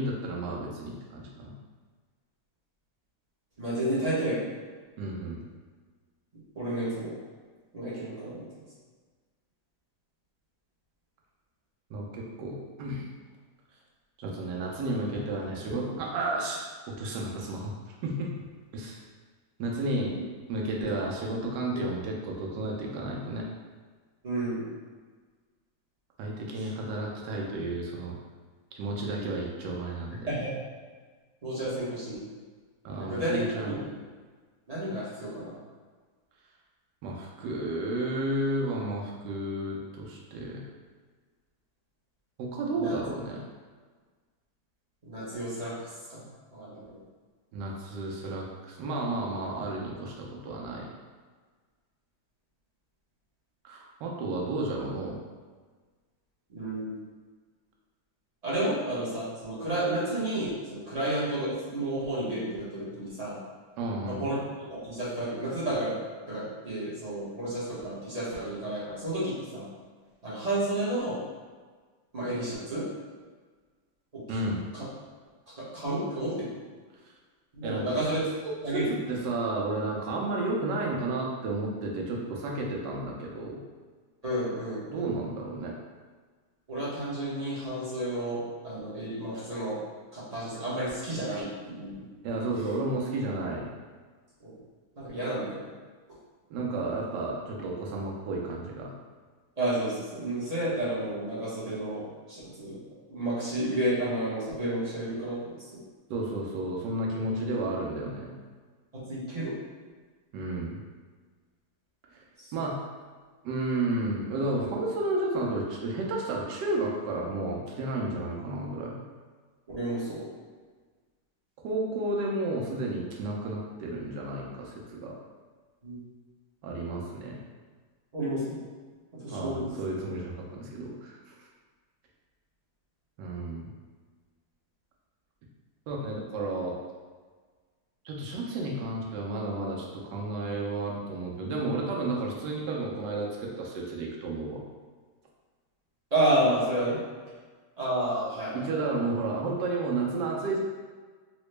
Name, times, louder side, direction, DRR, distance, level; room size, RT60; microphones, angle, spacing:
voice 1, 0.0-1.5 5.0-5.4 11.9-13.1 14.2-16.6 16.9-18.3 18.7-19.0 19.6-20.1 20.5-23.4 26.2-28.1 28.7-30.3 32.8-33.9 37.0-40.6 42.4-43.4 47.5-50.9 53.6-55.2 63.8-64.3 74.3-74.6 77.6-78.1 78.7-78.8 79.1-83.6 84.9-85.7 92.2-93.7 96.5-98.9 106.1-108.3 110.3-110.8 112.1-112.2 112.5-112.8 113.4-119.0 121.6-125.1 126.6-127.4 129.3-131.4 133.2-133.7 135.9-136.8 138.0-144.6 148.5-150.6, right 2 dB, 90° right, -2 dB, 1.3 m, -32 dB
voice 2, 3.6-4.5 6.5-7.1 7.7-8.4 20.1-20.2 20.9-21.1 21.8-21.9 24.2-24.6 30.3-30.5 31.4-32.3 33.0-33.7 34.7-35.5 42.8-43.0 45.0-45.7 46.1-46.2 46.5-46.8 56.5-57.0 58.4-63.4 64.1-64.4 64.7-65.9 66.3-69.7 70.2-71.2 72.1-72.8 74.1-74.4 74.7-74.8 75.7-76.5 77.5-78.2 78.6-78.9 84.2-85.1 86.7-89.8 90.1-92.0 94.4-94.5 95.0-95.6 99.6-102.8 103.1-105.4 109.1-109.5 112.4-112.5 119.7-120.2 125.8-126.0 128.1-128.6 129.2-129.7 146.1-147.0 147.8-148.6, right 1 dB, 30° right, -9 dB, 0.7 m, -31 dB
3.8 x 2.1 x 3.2 m, 1.5 s
omnidirectional pair, 1.8 m